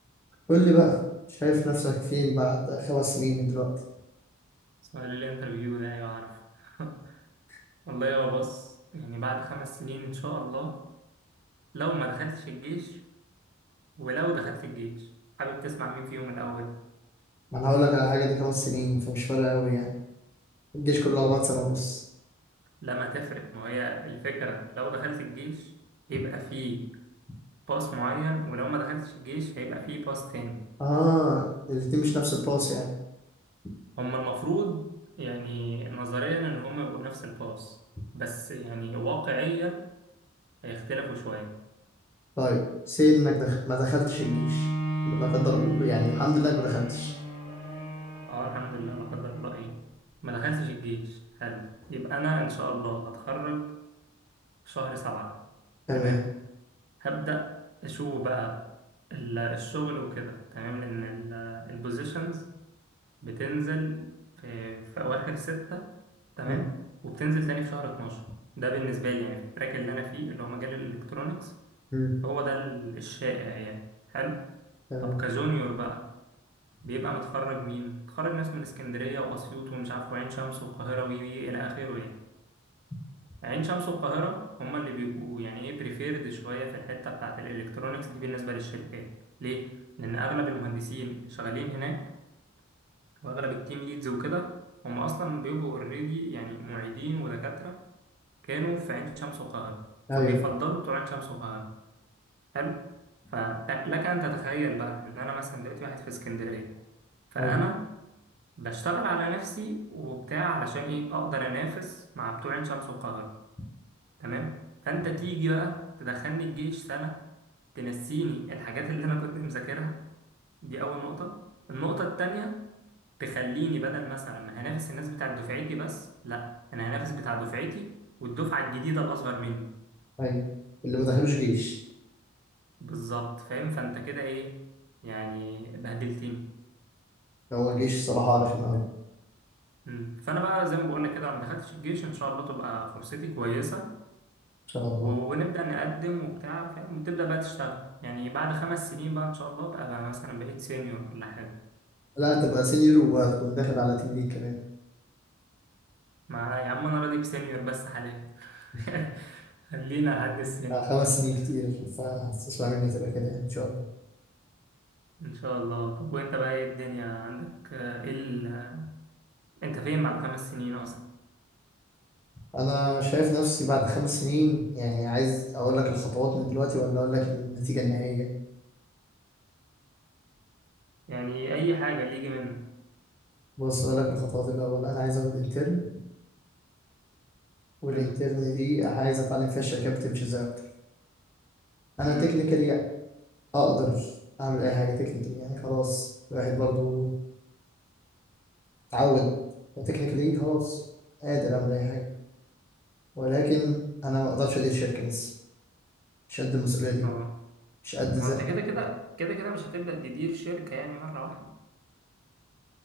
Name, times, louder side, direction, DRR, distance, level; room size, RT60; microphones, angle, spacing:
voice 1, 0.5-1.0 1.4-3.7 17.5-20.0 20.7-22.0 30.8-32.9 42.4-42.6 42.9-44.7 45.0-47.1 55.9-56.2 66.5-66.7 71.9-72.1 74.9-75.2 100.1-100.4 107.4-107.5 130.2-130.4 130.8-131.8 137.5-138.8 144.7-145.1 152.2-154.6 160.7-163.8 172.5-178.3 183.6-185.9 187.8-190.5 192.0-192.8 193.5-194.1 194.4-197.1 198.9-199.3 199.8-200.8 201.2-202.0 203.2-205.3 206.3-207.1 207.8-208.3, equal, 10° left, -2 dB, 0.7 m, -26 dB
voice 2, 4.9-7.2 7.9-10.8 11.7-13.0 14.0-15.1 15.4-16.8 22.8-25.7 26.1-26.9 27.7-30.6 34.0-34.9 35.2-37.8 38.1-39.8 40.6-41.5 48.3-49.8 50.2-53.8 54.7-55.4 55.9-56.3 57.0-57.5 57.8-58.6 59.1-62.5 63.2-64.1 64.4-65.9 66.4-66.7 67.0-68.2 68.6-71.5 72.2-74.5 75.0-76.1 76.8-82.2 83.4-89.1 89.4-92.1 93.2-94.5 94.8-97.8 98.5-99.8 100.2-101.7 102.5-102.8 103.3-106.7 107.3-107.8 108.6-113.3 114.2-117.2 117.7-120.0 120.6-121.4 121.7-122.6 123.2-127.9 128.2-129.8 132.8-134.6 135.0-136.5 139.9-143.9 145.0-151.5 156.3-160.9 165.2-168.9 169.6-171.1 181.1-182.7 187.9-188.2 192.0-192.4 207.0-207.4 208.1-211.5, right 3 dB, 55° right, 5 dB, 0.4 m, -33 dB
Bowed string instrument, 44.1-49.7 50.4-50.5, right 1 dB, 25° right, 0.8 m, -32 dB
4.0 x 2.2 x 3.6 m, 0.91 s
head